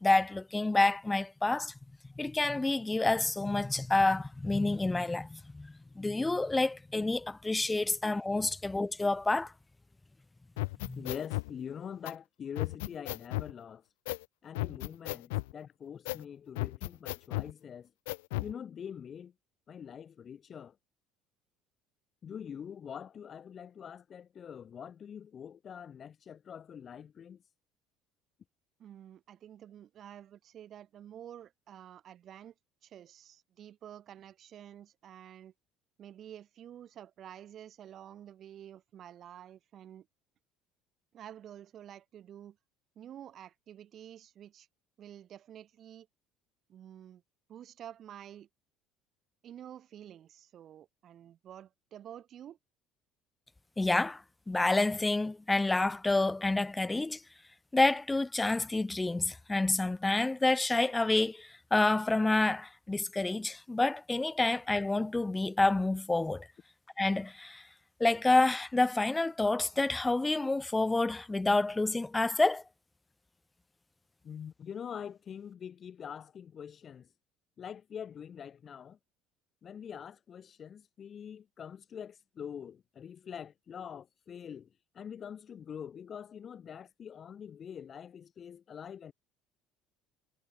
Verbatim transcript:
that looking back my past, it can be give us so much uh, meaning in my life. Do you like any appreciates uh, most about your path? Yes, you know that curiosity I never lost. And the moments that forced me to rethink my choices, you know, they made my life richer. Do you, what do, I would like to ask that, uh, what do you hope the next chapter of your life brings? Mm, I think the m- I would say that the more uh, adventures, deeper connections, and maybe a few surprises along the way of my life. And I would also like to do new activities which will definitely mm, boost up my inner feelings. So, and what about you? Yeah, balancing and laughter and a courage that to chance the dreams and sometimes that shy away uh, from a discourage. But anytime I want to be a move forward and like uh, the final thoughts that how we move forward without losing ourselves. Mm, You know, I think we keep asking questions like we are doing right now. When we ask questions, we comes to explore, reflect, laugh, fail, and we comes to grow because you know that's the only way life stays alive. And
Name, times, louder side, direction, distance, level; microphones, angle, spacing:
voice 1, 0.0-1.7 2.2-9.5 10.8-11.1 53.8-54.2 54.5-57.2 57.7-66.5 67.0-67.6 68.0-72.6, left 2 dB, 15° left, 1.2 m, -28 dB
sound 1, 10.6-11.5 12.0-12.1 12.6-13.5 14.1-14.2 14.5-15.5 16.0-16.2 16.6-17.5 18.1-18.5, left 23 dB, 75° left, 2.3 m, -34 dB
voice 2, 11.0-13.8 14.4-17.9 18.4-19.3 19.7-20.8 22.2-27.4 74.2-77.1 77.6-79.0 79.6-84.7 84.9-89.1, left 8 dB, 40° left, 4.6 m, -44 dB
voice 3, 28.8-32.5 32.8-35.5 36.0-40.1 41.1-42.6 43.0-44.7 45.0-46.1 46.7-47.2 47.5-48.5 49.4-52.6, right 10 dB, 50° right, 7.6 m, -50 dB
hypercardioid pair, 60°, 0 cm